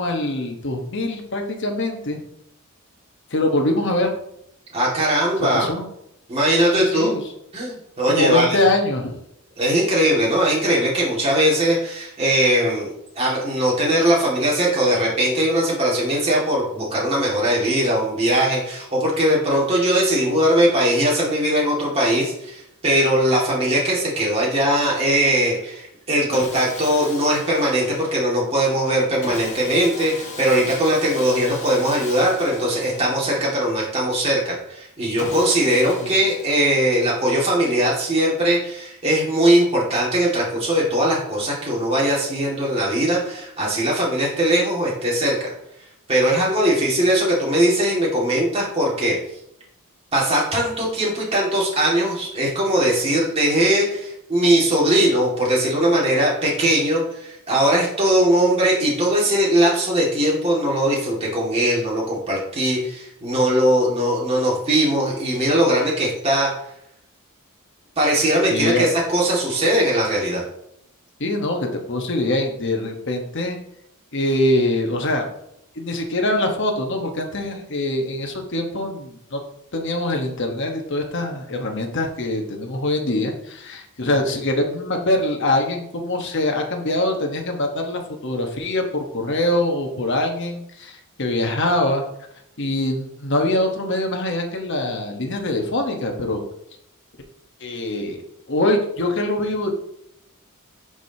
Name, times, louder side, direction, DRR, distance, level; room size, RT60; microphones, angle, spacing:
voice 1, 0.0-2.2 3.3-4.1 5.5-5.9 6.8-7.2 8.1-9.1 36.0-36.1 68.5-68.9 71.2-73.6 74.1-75.3 75.8-79.4 79.7-90.9 91.2-92.0 92.6-96.4 97.6-98.2 98.5-99.7, left 1 dB, 55° left, 3 dB, 1.2 m, -23 dB
voice 2, 4.7-5.7 6.3-7.1 7.5-8.6 9.6-45.5 46.1-49.2 50.1-66.5 68.0-70.4, right 1 dB, 25° right, -5 dB, 2.1 m, -20 dB
Sawing, 26.3-28.4 29.2-33.8 35.2-37.0, left 3 dB, 30° left, 1.2 m, -37 dB
10.0 x 4.9 x 2.9 m, 0.76 s
head